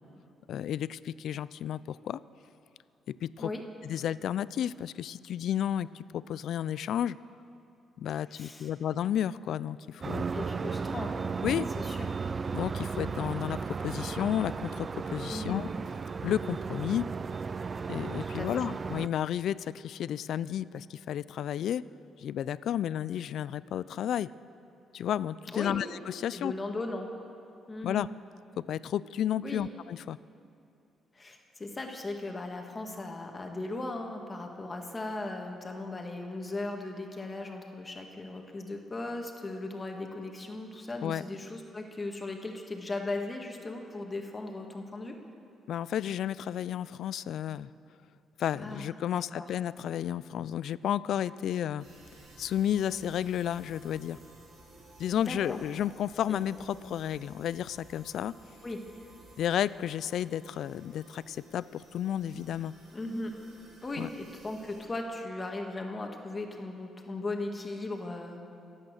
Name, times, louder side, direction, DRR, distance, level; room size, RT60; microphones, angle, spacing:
voice 1, 0.5-2.2 3.1-3.5 3.8-7.2 8.0-10.3 11.4-11.7 12.5-15.7 16.2-17.1 17.9-21.8 22.2-24.3 24.9-26.5 27.8-28.1 28.6-30.2 41.0-41.2 45.7-47.7 48.4-51.9 52.4-54.2 55.0-58.3 59.4-62.7 64.0-64.1, left 10 dB, 70° left, 18 dB, 0.3 m, -32 dB
voice 2, 8.3-8.7 10.3-11.2 11.8-12.1 15.3-15.6 18.2-18.5 25.5-25.8 26.3-27.1 27.7-28.0 29.4-29.7 31.2-45.2 48.5-49.5 55.3-55.6 56.3-56.4 58.6-59.1 62.9-63.3 63.8-68.5, left 2 dB, 25° left, 3 dB, 1.7 m, -37 dB
sound 1, 10.0-19.1, right 5 dB, 35° right, 0.4 m, -35 dB
sound 2, 51.8-64.8, right 2 dB, 70° right, 3.9 m, -56 dB
25.0 x 8.7 x 6.5 m, 2.6 s
cardioid pair, 90°, 0 cm